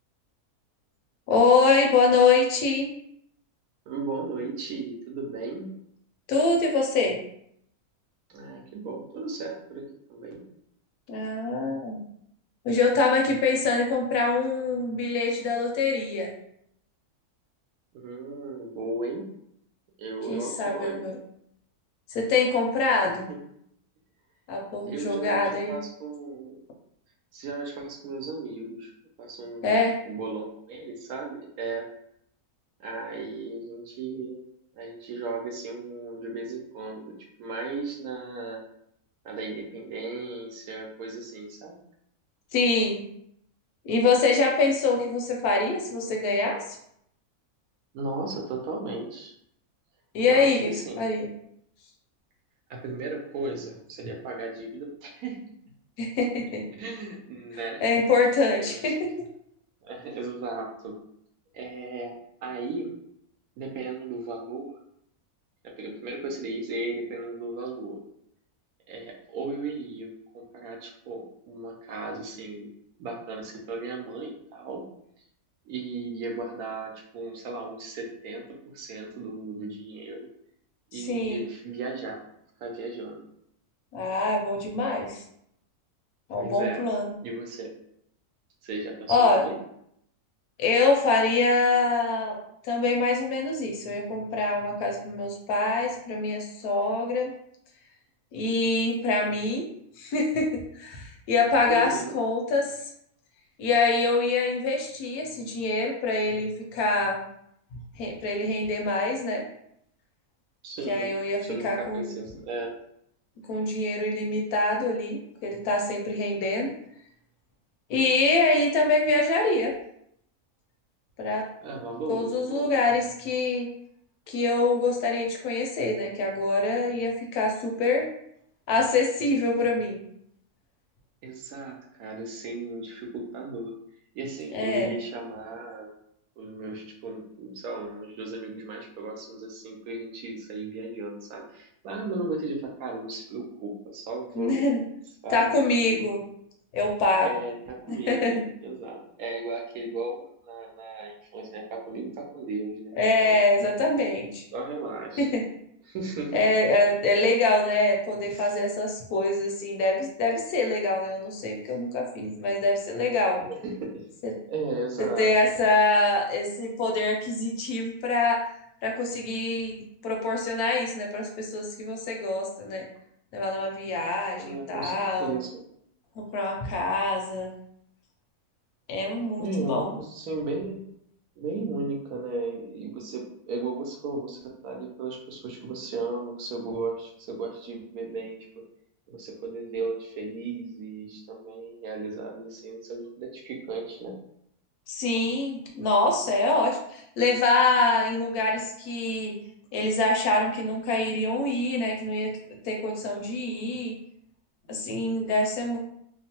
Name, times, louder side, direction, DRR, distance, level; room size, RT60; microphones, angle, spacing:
voice 1, 1.3-2.9 6.3-7.2 11.1-12.0 12.6-16.3 20.3-21.2 22.1-23.3 24.5-25.8 29.6-30.0 42.5-43.0 43.8-46.8 50.1-50.7 51.0-51.3 56.0-56.6 57.8-59.1 80.9-81.4 83.9-85.2 86.3-87.1 89.1-89.5 90.6-92.4 92.6-97.3 98.3-99.7 100.0-102.7 103.6-107.2 108.0-109.4 110.9-112.1 113.5-116.7 117.9-119.7 121.2-121.5 122.1-123.7 124.3-128.1 128.7-130.0 134.5-134.9 144.4-144.8 145.3-146.2 146.7-147.4 147.9-148.4 153.0-154.4 155.2-155.4 156.3-163.4 164.2-164.3 165.0-168.5 168.8-172.8 173.3-175.3 176.2-177.5 178.9-179.9 194.9-199.3 199.7-202.3 202.6-203.9 204.7-205.8, left 3 dB, 80° left, 2 dB, 1.1 m, -25 dB
voice 2, 3.9-5.7 8.3-10.4 17.9-19.3 20.0-21.0 23.0-23.4 24.9-26.6 27.3-28.9 29.2-29.7 30.1-31.9 32.8-34.4 34.7-38.6 39.2-41.8 47.9-49.3 50.2-51.0 52.7-55.5 56.8-57.8 58.5-59.0 59.8-60.9 61.5-62.1 62.4-62.9 63.6-64.7 65.6-68.0 68.9-70.1 70.3-72.7 73.0-74.8 75.7-80.3 80.9-82.2 82.6-83.2 86.4-86.9 87.2-87.7 88.6-89.6 101.7-102.2 110.6-112.7 121.6-122.8 131.2-133.7 134.1-135.9 136.4-144.7 145.2-145.5 145.9-146.0 147.2-153.4 154.5-155.3 155.9-156.4 158.3-158.6 163.5-164.1 164.5-165.3 174.4-175.6 179.4-180.8 181.4-188.4 189.1-194.2, right 3 dB, 75° right, 1 dB, 1.0 m, -35 dB
2.9 x 2.0 x 2.8 m, 0.72 s
omnidirectional pair, 1.6 m